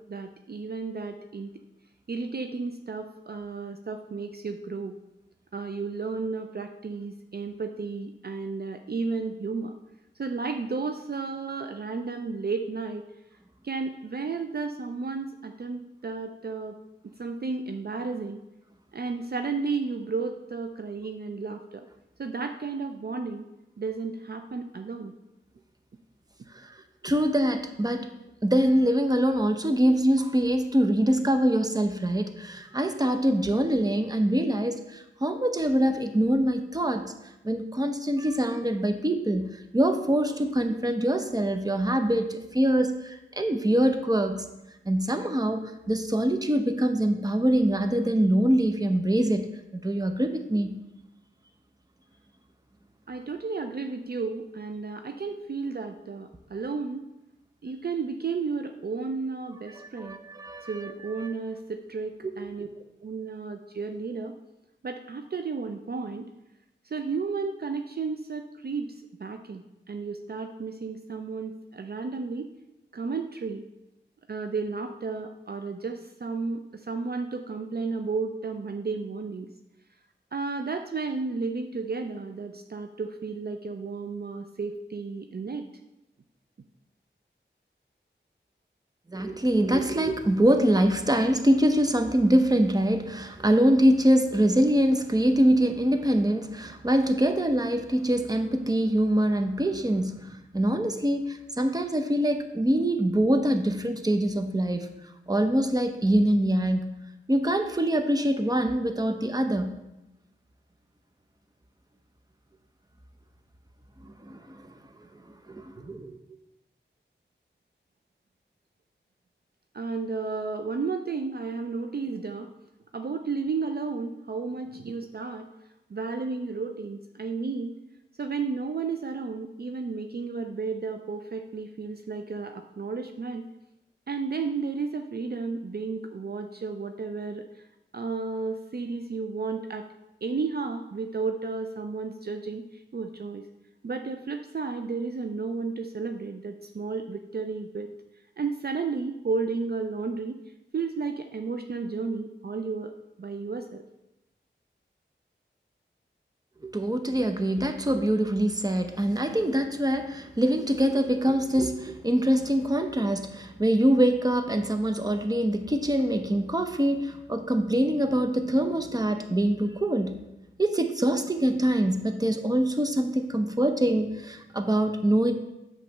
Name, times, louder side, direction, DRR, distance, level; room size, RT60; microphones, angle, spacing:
voice 1, 0.0-1.5 2.1-5.0 5.5-9.7 10.2-13.1 13.6-16.8 17.2-18.4 18.9-21.9 22.2-23.4 23.8-25.1 53.1-57.1 57.6-60.2 60.6-64.4 64.8-66.3 66.8-68.9 69.2-72.5 72.9-73.6 74.3-79.5 80.3-85.7 119.7-122.5 122.9-125.5 125.9-127.8 128.2-133.4 134.1-137.6 137.9-139.9 140.2-143.4 143.8-147.9 148.4-150.4 150.7-152.9 153.2-153.8, right 4 dB, 55° right, 6 dB, 0.4 m, -33 dB
voice 2, 27.0-28.1 28.4-37.1 37.4-44.4 44.9-45.6 45.9-49.5 49.8-50.7 60.0-60.7 89.1-104.9 105.3-106.9 107.3-109.7 114.3-114.6 115.5-116.1 156.6-170.2 170.6-175.3, right 1 dB, 20° right, 6 dB, 0.7 m, -24 dB
8.4 x 3.2 x 6.5 m, 0.93 s
wide cardioid pair, 70°, 20 cm